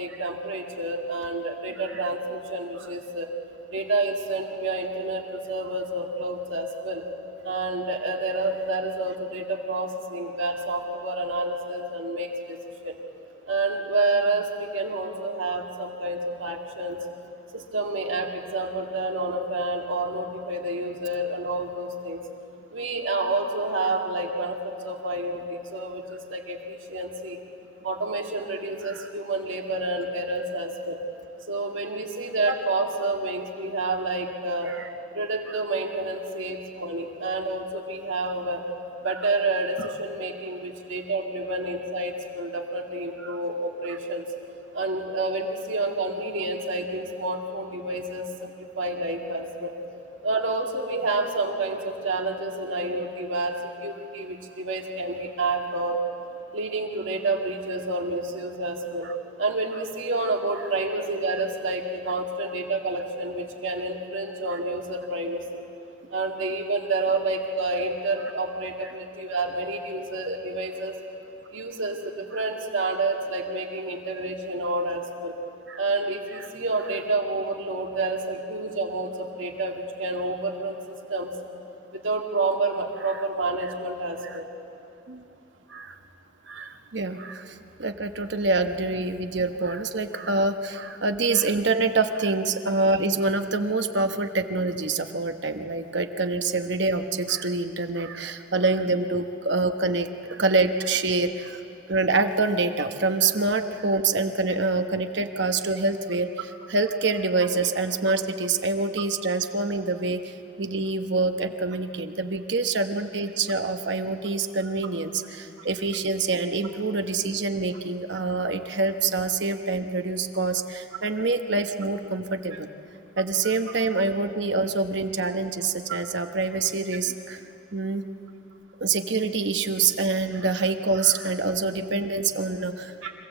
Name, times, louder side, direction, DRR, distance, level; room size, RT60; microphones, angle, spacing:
voice 1, 0.0-3.3 3.7-7.1 7.4-12.6 12.8-13.0 13.5-17.0 17.5-22.2 22.7-27.4 27.8-31.0 31.5-34.7 35.1-38.6 39.0-44.2 44.7-49.7 50.2-56.0 56.5-59.1 59.4-65.6 66.1-70.9 71.5-75.3 75.8-80.8 81.1-81.3 81.9-84.5 122.5-122.6 133.0-133.1, right 2 dB, 75° right, 1 dB, 2.3 m, -29 dB
voice 2, 86.5-101.6 101.9-122.7 123.2-127.4 127.7-128.0 128.8-132.9, right 3 dB, 60° right, 7 dB, 1.0 m, -26 dB
25.5 x 16.0 x 8.2 m, 2.7 s
head